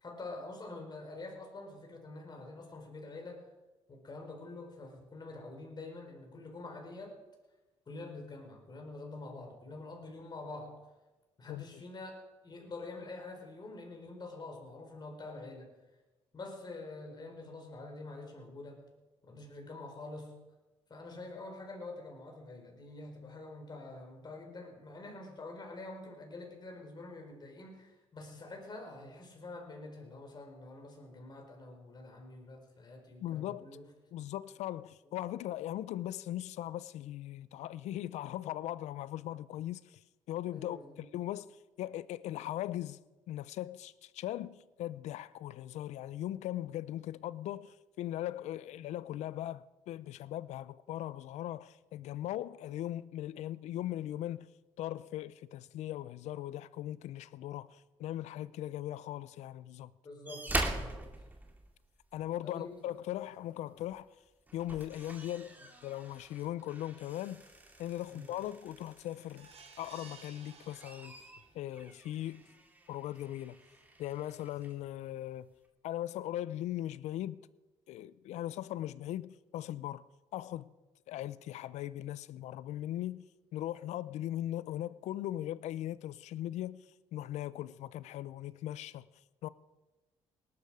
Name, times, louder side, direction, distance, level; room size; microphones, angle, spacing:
voice 1, 0.0-3.5 3.9-7.2 7.9-10.8 11.4-15.7 16.3-18.8 19.2-20.3 20.9-33.8 40.5-41.1 60.0-61.2 62.4-62.8 68.1-68.3, left 2 dB, 35° left, 4.5 m, -46 dB
voice 2, 11.5-11.8 33.2-33.7 34.1-40.0 40.3-43.0 43.3-54.5 54.8-59.9 62.1-64.1 64.5-67.4 67.8-69.5 69.8-71.2 71.5-72.4 72.9-73.6 74.0-75.5 75.8-77.4 77.9-80.0 80.3-80.7 81.1-83.2 83.5-86.9 87.1-89.0 89.4-89.5, left 13 dB, 75° left, 0.6 m, -39 dB
sound 1, 60.2-62.3 63.8-64.0 64.4-70.2 70.6-74.8 75.6-75.7, right 2 dB, 15° right, 2.3 m, -43 dB
sound 2, 69.3-71.6 72.0-72.1 72.5-72.6, right 5 dB, 60° right, 2.2 m, -55 dB
19.0 x 12.0 x 4.9 m
cardioid pair, 80°, 12 cm